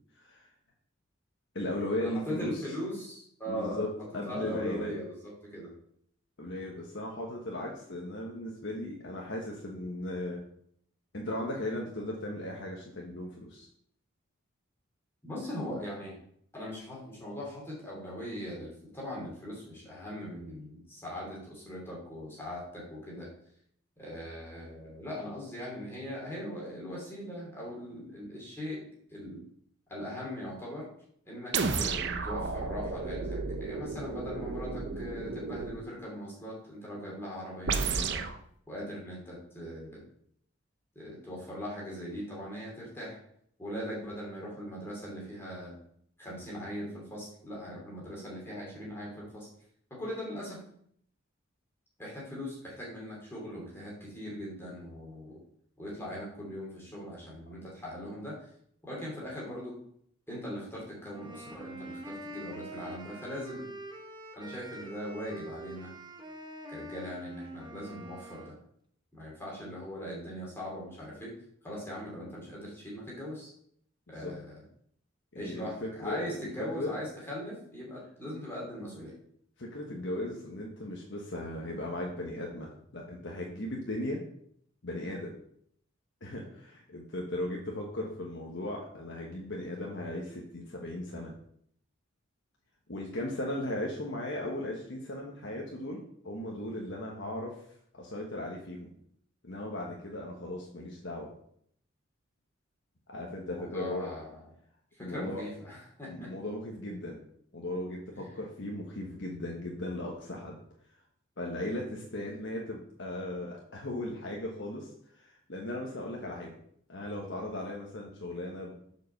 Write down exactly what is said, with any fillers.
الأولوية لو حطيت للفلوس. الفلوس اه بالظبط، حطيتها على هتبقى الأولوية قليلة. بالظبط كده. قليل، بس أنا حاطط العكس، لأن أنا بالنسبة لي أنا حاسس إن أنت لو عندك عيلة أنت تقدر تعمل أي حاجة عشان تجيب لهم فلوس. بص هو يعني انا مش حاط مش موضوع حاطط اولويه للف... طبعا الفلوس مش اهم من سعاده اسرتك وسعادتك وكده. آه لا انا قصدي يعني ان هي هي الو... الوسيله او ال... ال- الشيء ال... الاهم يعتبر انك ت- توفر راحه لعيلتك. يعني مثلا بدل ما مراتك آه، تتبهدل وتركب مواصلات، انت لو جايب لها عربيه وكده وقادر ان انت ت... توفر لها حاجة زي دي، طبعا هي هترتاح. ولادك بدل ما يروحوا المدرسة اللي فيها خمسين عيل في الفصل، لا هيروحوا المدرسة اللي فيها عشرين عيل في الفصل. فكل ده للأسف بيحتاج فلوس، بيحتاج منك شغل واجتهاد كتير جدا و... ويطلع عينك كل يوم في الشغل عشان انت تحقق لهم ده. ولكن في الآخر برضو انت اللي اخترت تكون أسرة، انت اللي اخترت تجيب أولاد في العالم ده، فلازم، أنا شايف إن ده واجب علينا كرجالة، يعني إن إحنا لازم نوفر ده. ما ينفعش اللي هو لا الدنيا صعبة ومش عارف إيه، خلاص يا عم لو أنت مش قادر تشيل ما تتجوز. بالظبط. آه، عيش يعني لوحدك. فكرة عايز تتجوز فكرة عايز تخلف يبقى لازم تبقى قد المسؤولية. فكرة الجواز إن أنت مش بس ه- هيبقى معاك بني آدمة، لا أنت هتجيب الدنيا بني آدم. أنت أنت لو جيت تفكر في الموضوع، أنا هجيب بني آدم هيعيش ستين سبعين سنة، والكام سنة اللي هيعيشهم معايا أول عشرين سنة من حياته دول هم دول اللي أنا هعرف أسيطر عليه فيهم. إنما بعد كده أنا خلاص ماليش دعوة. عارف أنت الفكرة اللي هو موضوع فكرة الموضوع مخيفة. موضوع مخيف جدا. موضوع لو جيت تفكر فيه مخيف جدا جدا لأقصى حد. فالعيلة تستاهل إن هي تبقى أول حاجة خالص. لأن أنا مثلا أقول لك على حاجة، أنا لو اتعرض عليا مثلا شغلانة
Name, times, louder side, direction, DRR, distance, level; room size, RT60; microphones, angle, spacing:
voice 1, 0.1-0.5 1.5-2.6 3.5-4.9 6.4-10.4 11.1-13.7 74.1-74.3 75.3-76.5 76.8-77.0 79.6-84.2 84.8-85.3 86.2-91.3 92.9-97.7 98.0-98.9 99.4-101.3 103.1-104.1 105.0-105.4 106.1-107.2 107.5-110.6 111.4-114.9 115.1-116.5 116.9-118.7, left 1 dB, 60° left, -1 dB, 1.3 m, -37 dB
voice 2, 2.0-3.9 4.2-5.7 15.2-16.2 16.5-23.3 24.0-28.8 29.1-29.4 29.9-30.9 31.2-38.2 38.7-40.0 40.9-43.2 43.6-45.8 46.2-49.5 49.9-50.6 52.0-55.4 55.8-58.4 58.8-59.7 60.3-63.7 64.4-65.9 66.7-68.5 69.1-71.3 71.6-73.5 74.1-74.6 75.4-79.2 103.4-104.4 104.9-106.3 108.1-108.3, equal, 10° left, -5 dB, 2.6 m, -40 dB
sound 1, 31.5-35.8 37.7-38.4, right 4 dB, 60° right, 0.7 m, -33 dB
sound 2, 61.1-68.6, right 1 dB, 20° right, 1.0 m, -45 dB
6.9 x 5.2 x 6.5 m, 0.68 s
head